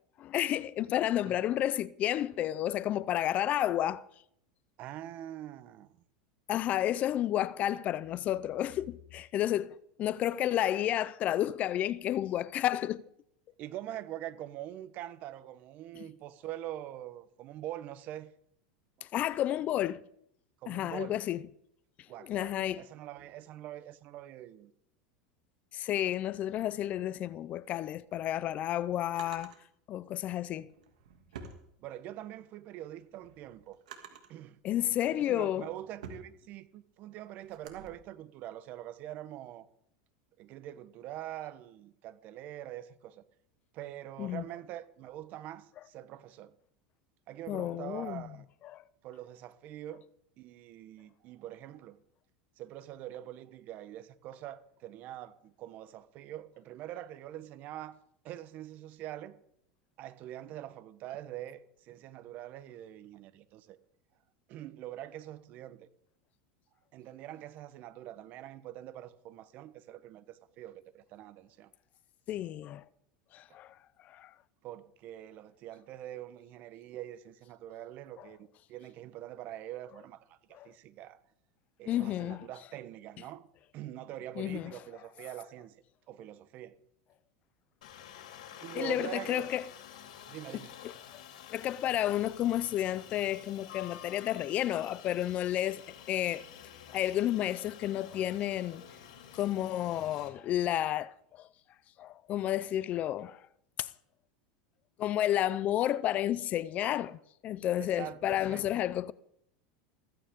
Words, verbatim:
para nombrar un recipiente, o sea, como para agarrar agua. Ah, Ajá, eso es un guacal para nosotros. Entonces, no creo que la I A traduzca bien qué es un guacal. ¿y cómo es el guacal? Como un cántaro, como un pozuelo, como un bol, no sé, Ajá, como un bol. como un Ajá, algo bol. así. Guacal. Ajá, Esa y- no la había, esa no la había, esa no la había oído. sí, nosotros así les decimos guacales para agarrar agua o cosas así. Bueno, yo también fui periodista un tiempo. ¿En Sí, me, me serio? gusta escribir, sí, fui, fui un tiempo periodista, pero en una revista cultural, o sea, lo que hacía éramos eh, crítica cultural, cartelera y esas cosas. Pero Ujú. realmente me gusta más ser profesor. Aquí me Oh, preguntaba por los desafíos y, y, por ejemplo, ser profesor de teoría política y de esas cosas tenía como desafío. El primero era que yo le enseñaba esas ciencias sociales a estudiantes de las facultades de ciencias naturales y de ingeniería. Entonces, lograr que esos estudiantes entendieran que esas asignaturas también eran importantes para su formación, ese era el primer desafío, que te prestaran atención. sí. Porque los estudiantes de ingeniería y de ciencias naturales lo que entienden que es importante para ellos es, bueno, matemática, física, esas Ujú, asignaturas técnicas, ¿no? No teoría ujú. política o filosofía de la ciencia, o filosofía. Y Y la verdad lograr, creo que, dime, dime. creo que para uno como estudiante es como que materias de relleno, ¿va? Pero no les... eh, hay algunos maestros que no tienen como la, ¿cómo decirlo? Como el amor para enseñar. Entonces, para nosotros es Exactamente. algo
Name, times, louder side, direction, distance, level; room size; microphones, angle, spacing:
voice 1, 0.2-4.0 6.5-13.0 15.9-16.0 19.0-20.0 20.7-21.4 22.2-22.8 25.7-29.5 29.9-30.7 34.6-35.7 44.2-44.4 47.5-48.2 48.6-48.8 72.3-72.8 73.3-73.7 74.0-74.3 80.5-80.7 81.9-82.5 84.4-84.7 88.7-89.6 91.1-91.2 91.5-95.8 96.1-96.4 96.9-98.8 99.3-101.5 102.0-103.4 103.8-103.9 105.0-109.1, left 12 dB, 40° left, 0.5 m, -31 dB
voice 2, 4.8-5.9 13.6-18.3 20.6-21.2 22.1-24.7 31.8-33.8 34.1-34.6 35.2-39.7 40.4-43.2 43.7-46.5 47.3-48.4 49.0-50.0 50.4-52.0 52.6-58.0 58.2-59.4 60.0-63.8 64.5-65.9 66.9-71.7 74.6-81.2 81.8-83.5 83.7-85.7 86.1-86.8 88.6-89.5 90.3-90.8 107.8-108.7, right 13 dB, 50° right, 1.0 m, -44 dB
Drawer open or close, 28.1-29.6 30.6-32.3 32.7-34.4 35.1-37.9, right 5 dB, 85° right, 2.4 m, -51 dB
Aircraft, 87.8-100.3, left 9 dB, 85° left, 2.7 m, -50 dB
15.5 x 15.0 x 3.7 m
supercardioid pair, 115°, 4 cm